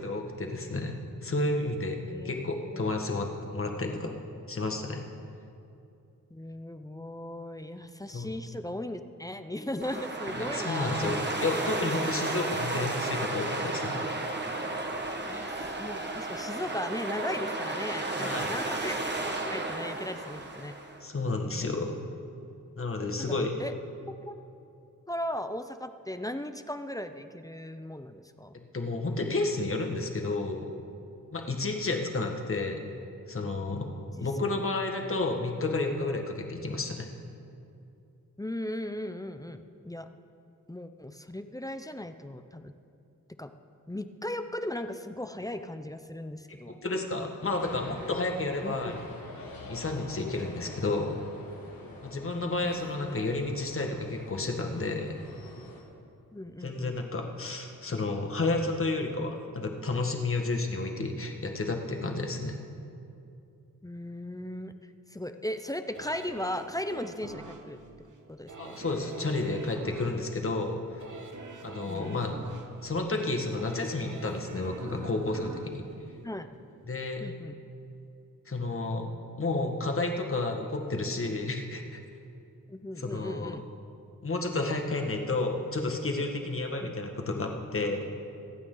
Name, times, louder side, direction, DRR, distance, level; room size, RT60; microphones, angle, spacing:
voice 1, 0.0-2.0 2.3-4.2 4.5-5.0 8.1-8.3 10.4-14.0 18.2-18.5 21.0-21.9 22.8-23.5 28.5-30.7 31.3-32.8 33.3-33.9 34.2-37.1 46.7-48.9 49.4-51.1 52.0-55.2 56.6-62.6 68.6-71.0 71.6-72.3 72.8-75.8 76.9-77.2 78.5-79.1 79.4-82.0 83.0-83.6 84.2-88.1, left 2 dB, 40° left, 3 dB, 1.6 m, -31 dB
voice 2, 2.1-2.4 2.7-2.8 6.3-11.2 15.3-15.5 15.8-20.8 21.6-21.7 23.2-23.7 24.2-24.3 25.1-28.6 34.2-34.5 38.4-40.1 40.7-42.7 43.4-43.5 43.9-46.7 47.8-47.9 48.6-49.1 52.5-53.3 56.3-57.0 63.8-64.7 65.1-67.8 68.3-68.9 71.9-72.1 76.2-76.5 77.2-77.5 82.7-83.6 86.8-86.9, left 1 dB, 10° left, 9 dB, 0.6 m, -37 dB
sound 1, 9.8-21.0, right 2 dB, 30° right, 1.5 m, -33 dB
sound 2, 47.4-55.8, left 2 dB, 90° left, 2.2 m, -46 dB
sound 3, 65.9-76.9 77.3-77.4, right 4 dB, 60° right, 1.3 m, -46 dB
24.5 x 9.0 x 3.9 m, 2.6 s
wide cardioid pair, 90°, 34 cm